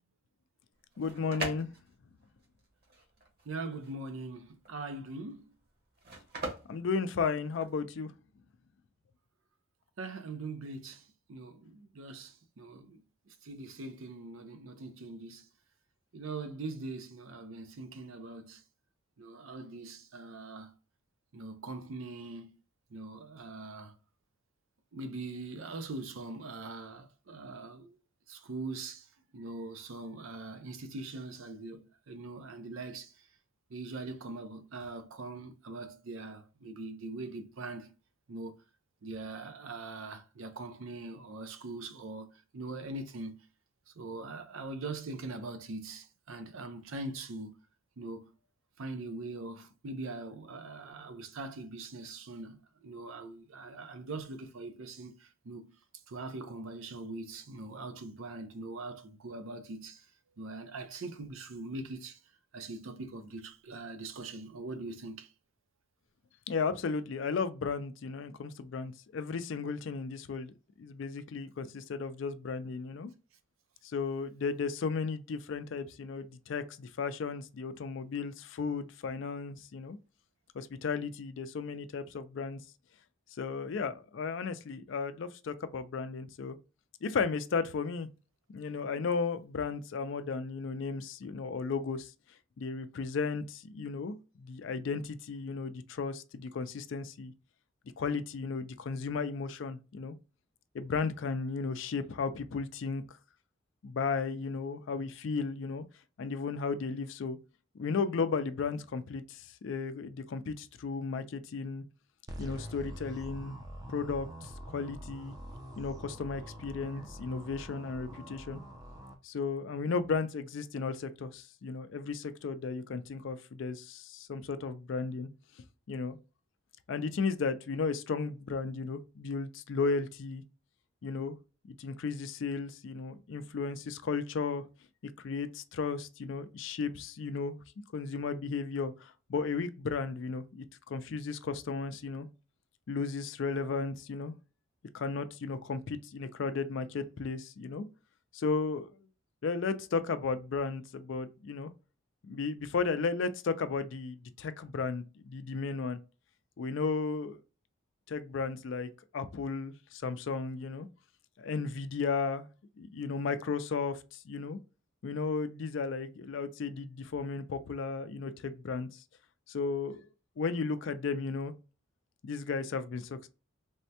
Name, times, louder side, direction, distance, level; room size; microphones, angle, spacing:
sound 1, 0.8-7.8, right 2 dB, 50° right, 1.0 m, -42 dB
voice 1, 1.0-1.7 6.7-8.1 66.5-70.5 70.8-73.1 73.8-80.0 80.5-82.6 83.4-86.6 87.0-88.1 88.5-92.1 92.6-97.3 98.0-100.1 100.7-103.0 103.8-105.8 106.2-107.4 107.7-111.8 112.4-113.6 113.9-115.4 115.8-118.6 119.2-125.3 125.9-126.2 126.9-130.4 131.0-131.4 131.8-134.7 135.2-137.6 137.9-142.3 142.9-144.3 144.9-147.9 148.3-148.9 149.4-151.7 152.2-156.0 156.6-157.4 158.1-160.9 161.4-162.5 162.8-164.6 165.0-168.9 169.5-170.1 170.4-171.5 172.2-173.3, left 4 dB, 65° left, 0.4 m, -34 dB
voice 2, 3.5-5.5 10.0-13.0 13.3-15.5 16.1-18.6 19.2-20.7 21.3-22.6 22.9-24.0 24.9-28.0 28.3-29.1 29.3-33.3 33.7-37.9 38.3-38.6 39.0-43.4 44.0-47.6 48.0-48.3 48.8-55.7 56.1-60.0 60.4-62.2 62.5-65.3, right 3 dB, 80° right, 0.5 m, -42 dB
sound 2, 112.3-119.1, equal, 15° right, 0.4 m, -45 dB
3.4 x 2.1 x 2.7 m
head